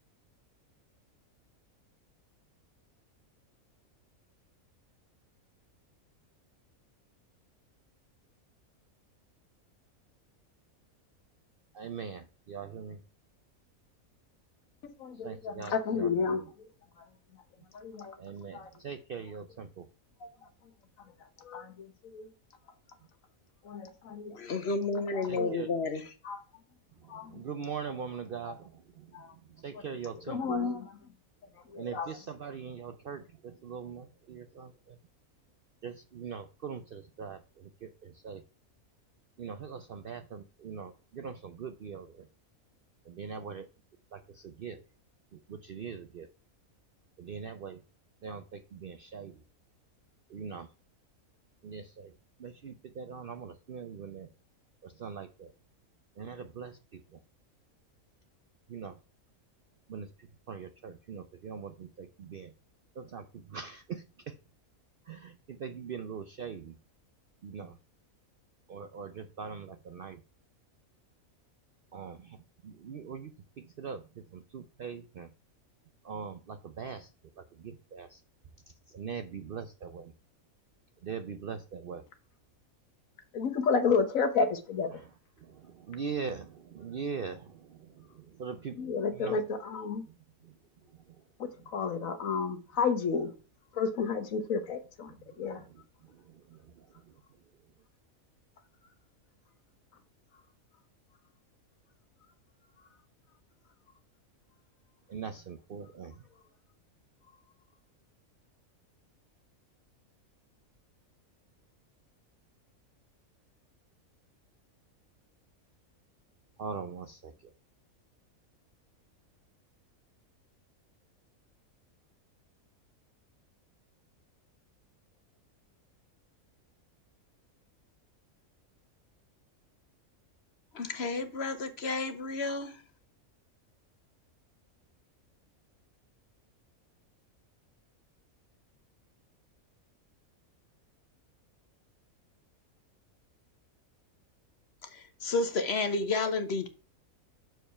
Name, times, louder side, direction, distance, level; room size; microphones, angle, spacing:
voice 1, 11.7-13.0 15.2-16.1 18.2-19.8 25.3-25.7 27.0-29.1 29.6-30.6 31.8-35.0 35.8-38.4 39.4-42.3 43.1-43.7 44.1-44.8 45.5-46.3 47.2-47.8 48.2-49.3 50.3-50.7 51.6-52.1 52.4-54.3 54.8-55.5 56.2-57.0 58.7-58.9 59.9-60.1 60.5-62.5 63.0-64.3 65.1-66.8 67.4-67.8 68.7-70.2 71.9-72.4 72.6-73.3 73.8-75.3 76.0-77.1 77.4-78.2 78.9-80.1 81.0-82.0 85.4-89.4 90.4-90.5 95.5-95.7 96.5-96.6 105.1-106.1 116.6-117.3, right 6 dB, 60° right, 0.5 m, -41 dB
voice 2, 14.8-16.4 17.7-18.2 18.5-18.7 20.2-20.3 21.4-22.3 23.6-24.4 24.8-25.5 26.2-26.4 27.1-27.4 28.5-28.6 29.1-29.3 29.7-31.0 31.7-32.2 32.4-32.5 83.3-85.0 88.8-90.0 91.4-93.3 93.7-95.6, left 5 dB, 70° left, 1.4 m, -32 dB
voice 3, 24.3-26.1 130.7-132.8 144.8-146.7, left 3 dB, 50° left, 1.1 m, -31 dB
6.8 x 4.7 x 5.6 m
omnidirectional pair, 1.5 m